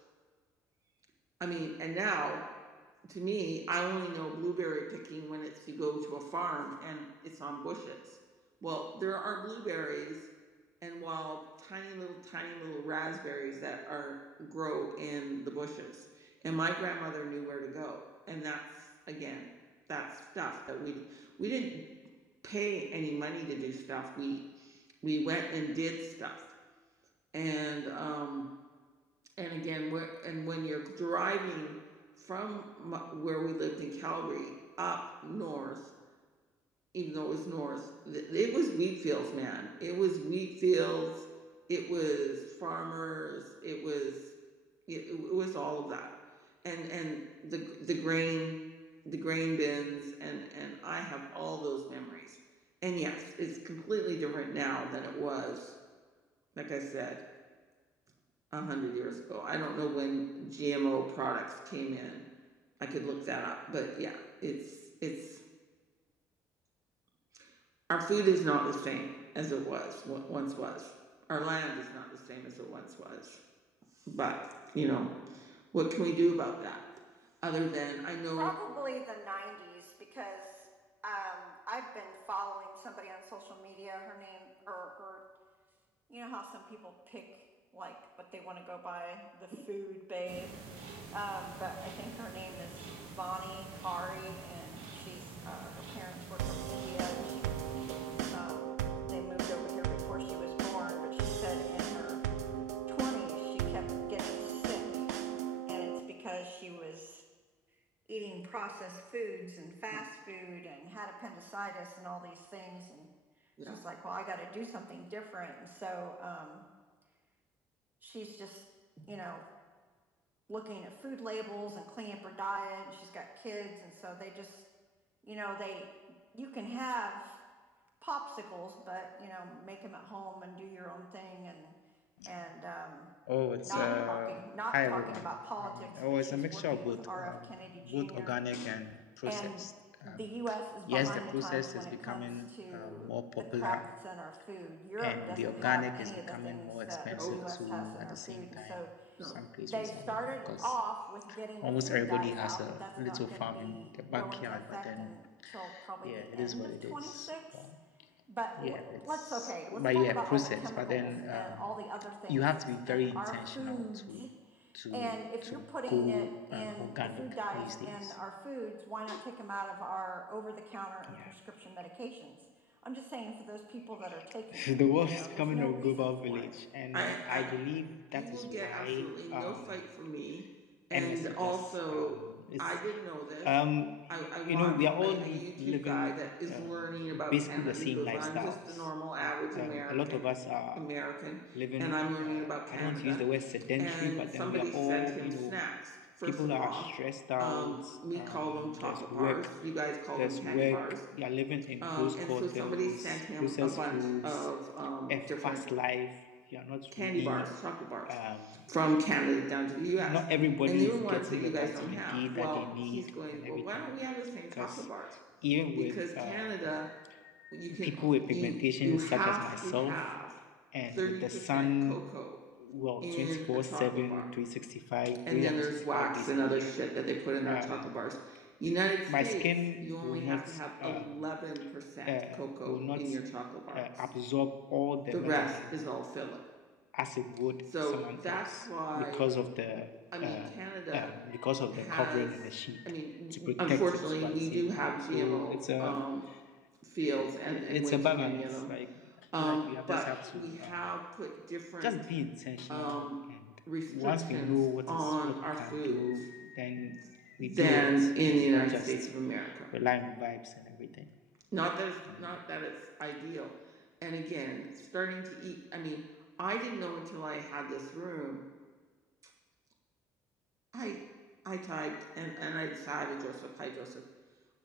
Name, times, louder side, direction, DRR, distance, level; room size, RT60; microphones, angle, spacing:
voice 1, 1.4-2.4 3.1-7.1 7.3-8.2 8.6-10.2 10.8-18.6 19.1-19.5 19.9-21.8 22.4-26.3 27.3-28.4 29.4-31.8 32.2-34.5 34.8-35.9 36.9-41.2 41.7-44.2 44.9-46.1 46.6-47.2 47.4-48.6 49.0-52.4 52.8-55.7 56.6-57.2 58.5-62.2 62.8-64.1 64.4-65.4 67.3-67.6 67.9-69.1 69.3-70.9 71.3-73.4 74.0-74.3 74.7-76.8 77.4-78.5 113.6-113.8 133.7-133.9 147.2-147.3 149.2-149.4 176.9-177.4 178.1-180.4 180.9-182.2 182.6-183.5 184.1-184.7 185.0-190.2 190.8-193.2 193.8-196.9 197.4-201.0 201.8-205.6 206.9-210.1 210.7-215.1 215.8-216.9 217.5-218.5 218.8-220.3 220.9-222.4 223.0-223.8 224.1-224.2 225.3-229.4 229.8-232.1 232.4-233.8 235.1-236.4 237.7-239.2 240.1-241.1 241.8-242.3 242.9-246.2 246.8-248.7 249.0-250.1 250.3-251.9 252.7-253.2 253.7-254.5 254.9-256.0 256.9-257.0 257.4-259.7 261.5-262.7 263.0-266.0 266.4-268.4 270.7-271.0 271.4-274.0, right 3 dB, 40° right, 3 dB, 1.4 m, -36 dB
voice 2, 78.4-80.7 81.0-85.2 86.1-87.4 87.7-92.9 93.2-97.5 97.9-98.7 99.1-102.2 102.9-105.1 105.7-107.2 108.1-113.1 113.6-116.7 118.0-118.6 119.0-119.4 120.5-124.6 125.2-125.9 126.3-127.4 128.0-131.7 132.2-133.1 133.6-138.3 139.2-139.6 140.0-143.1 143.5-149.2 149.7-153.9 154.2-157.6 158.3-162.5 162.9-172.4 172.8-174.8 175.0-176.5 177.4-177.6, right 2 dB, 20° right, 3 dB, 1.7 m, -43 dB
sound 1, 90.3-98.4, right 3 dB, 70° right, 2.2 m, -47 dB
sound 2, 96.4-106.0, right 10 dB, 90° right, 0.6 m, -37 dB
voice 3, 133.3-134.3 134.7-135.2 135.6-137.4 137.8-139.7 140.0-140.2 140.9-143.8 145.0-148.8 149.2-149.8 150.5-150.6 151.6-155.1 155.4-157.3 158.6-159.0 159.3-161.6 162.3-163.8 164.1-164.2 164.7-165.1 165.5-165.6 165.9-167.2 167.5-167.7 168.0-168.2 169.1-169.2 171.1-171.3 174.5-179.6 180.9-181.5 181.9-182.6 182.9-183.0 183.4-183.9 184.2-186.1 186.5-188.9 189.2-190.8 191.5-195.5 196.2-199.4 200.2-200.8 201.1-204.2 205.1-206.1 206.5-207.5 208.1-208.6 210.0-213.0 213.4-213.7 214.6-214.9 215.4-216.6 217.2-220.0 220.7-222.3 222.6-225.6 225.9-226.7 227.5-227.9 228.7-228.8 229.1-231.3 232.1-233.2 233.7-235.6 236.9-237.6 237.9-238.6 238.9-240.6 240.9-242.9 243.3-243.8 244.2-245.9 247.0-248.9 249.4-250.8 251.8-253.4 253.9-257.9 258.3-258.8 259.4-261.1 262.2-262.3 271.9-272.5, left 10 dB, 85° left, 12 dB, 0.6 m, -35 dB
11.0 x 6.8 x 8.7 m, 1.5 s
hypercardioid pair, 55°, 8 cm